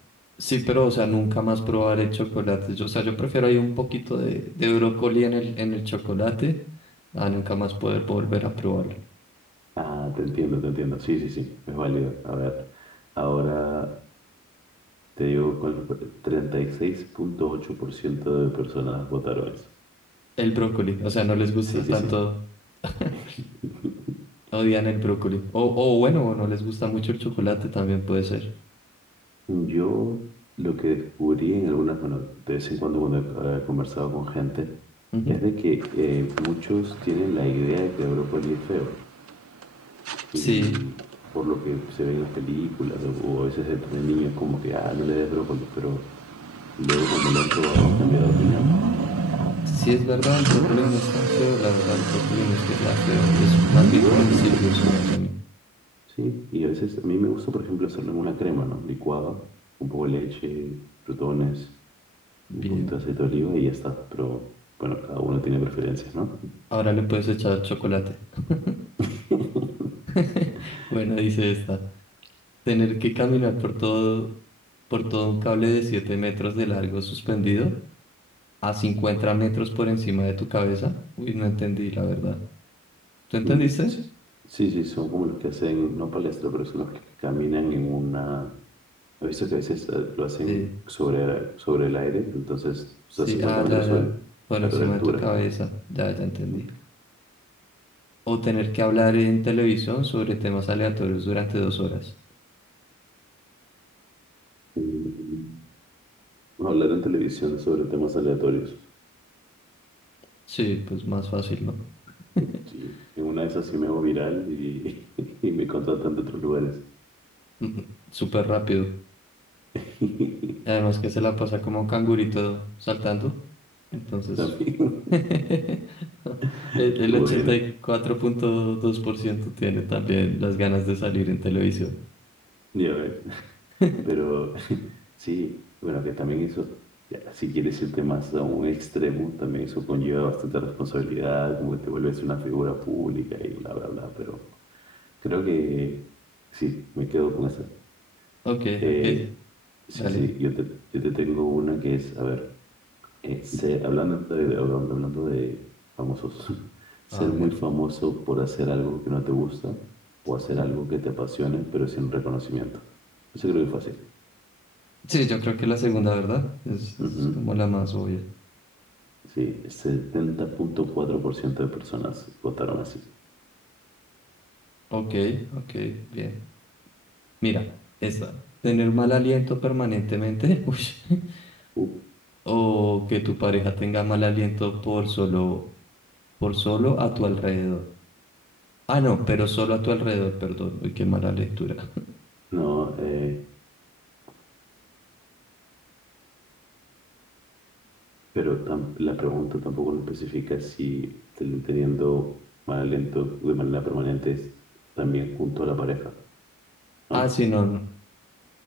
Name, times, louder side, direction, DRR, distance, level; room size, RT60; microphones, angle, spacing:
voice 1, 0.4-6.6 7.1-8.9 20.4-22.3 22.8-23.4 24.5-28.5 35.1-35.4 40.3-40.7 49.7-55.3 62.5-62.9 66.7-68.0 68.3-68.7 70.1-71.8 72.7-74.3 74.9-77.7 78.6-82.4 83.3-83.9 90.4-90.7 93.3-94.1 94.5-96.6 98.3-102.1 110.5-111.7 112.3-112.4 117.6-117.7 118.1-118.9 120.7-123.4 123.9-124.4 125.1-126.4 126.8-127.6 127.9-131.9 133.8-134.1 148.4-149.2 149.9-150.2 157.1-157.5 160.5-160.6 165.1-166.9 167.3-168.2 174.9-176.3 177.4-177.6 178.0-178.3 178.6-181.5 182.5-185.6 186.4-187.8 188.9-191.9 207.1-207.8, left 1 dB, 25° left, 3 dB, 1.5 m, -24 dB
voice 2, 9.8-13.9 15.2-16.0 16.2-19.6 21.7-22.1 23.1-23.2 23.6-23.9 29.5-30.2 30.6-34.7 35.3-38.9 40.3-40.9 41.3-46.0 46.8-48.7 56.2-59.4 59.8-60.8 61.1-61.7 62.5-64.4 64.8-66.3 69.0-69.9 70.7-71.0 83.4-83.7 84.5-86.9 87.2-88.5 89.2-92.8 93.1-94.1 94.6-95.2 96.5-96.6 104.8-105.6 106.6-108.7 112.7-116.7 119.7-120.5 124.4-124.9 126.4-127.5 132.7-133.4 134.1-134.8 135.2-135.5 135.8-136.7 137.1-144.4 145.2-146.0 146.5-147.7 148.8-149.2 149.9-150.7 150.9-152.4 153.2-155.6 156.0-156.6 156.9-159.8 160.3-162.7 163.3-163.9 167.0-167.4 169.4-173.0 178.6-178.7 181.8-181.9 192.5-193.4 198.3-201.1 201.3-202.3 202.7-204.4 205.0-206.1 207.1-207.2, right 1 dB, 25° right, 0 dB, 3.0 m, -26 dB
sound 1, 35.8-35.9 36.4-39.0 39.6-39.7 40.1-40.2 40.6-44.3 44.6-44.7 44.9-45.0 45.6-45.7 46.0-55.2, right 4 dB, 75° right, 0.6 m, -23 dB
23.0 x 20.0 x 2.6 m, 0.41 s
head